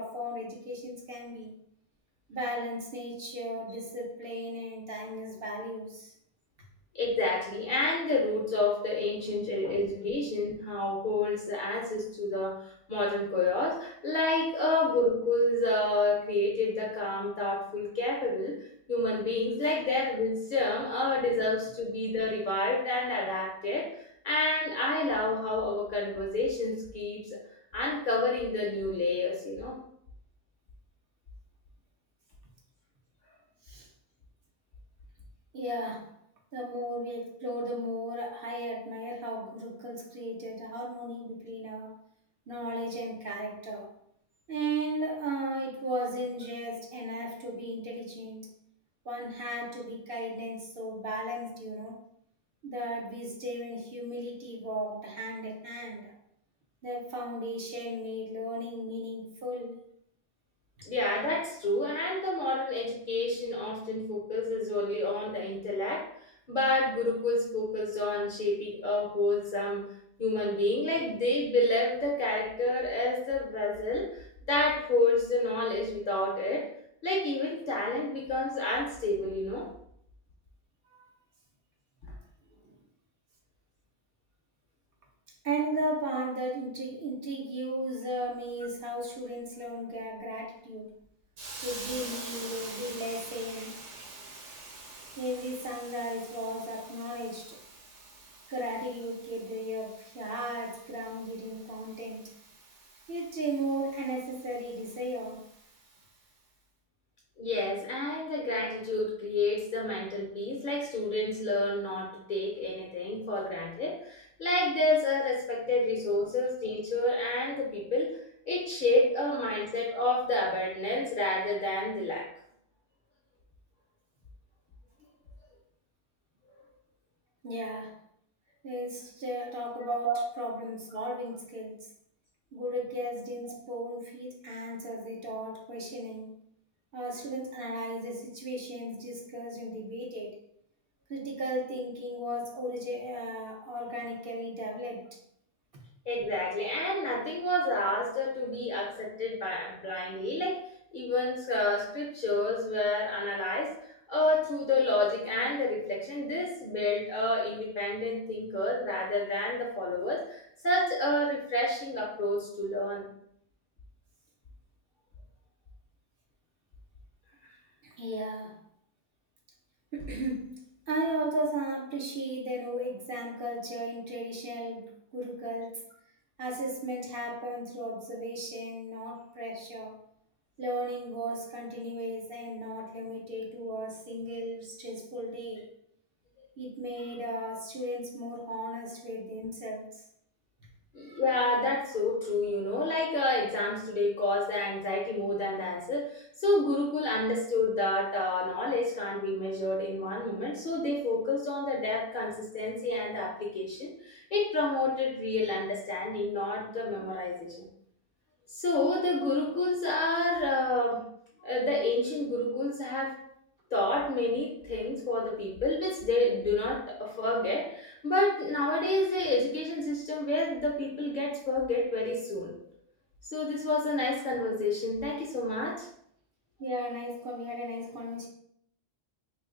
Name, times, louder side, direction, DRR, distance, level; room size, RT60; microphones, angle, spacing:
voice 1, 0.0-1.5 2.3-6.1 9.6-9.7 33.6-33.9 35.5-36.1 36.5-42.0 42.5-43.9 44.5-48.5 49.0-52.0 52.6-56.1 56.8-59.8 80.9-81.1 82.6-82.7 85.4-90.9 91.6-93.8 95.2-97.6 98.5-102.3 103.1-105.4 127.4-128.0 128.6-131.9 132.5-136.3 136.9-140.4 141.1-145.1 167.8-168.6 169.9-170.6 170.9-175.8 176.4-180.0 180.6-185.7 186.6-190.0 226.6-228.3, right 1 dB, 60° right, -1 dB, 0.8 m, -36 dB
voice 2, 6.9-27.4 27.7-29.8 60.8-66.1 66.5-69.8 70.2-76.7 77.0-79.7 107.4-118.2 118.5-122.3 129.8-130.1 146.1-150.6 150.9-163.1 190.9-207.6 208.5-211.0 211.4-213.2 213.7-222.5 223.3-225.9, left 2 dB, 55° left, -2 dB, 0.7 m, -29 dB
Hiss, 91.4-106.1, right 3 dB, 85° right, 1.1 m, -47 dB
2.6 x 2.5 x 3.6 m, 0.68 s
omnidirectional pair, 1.1 m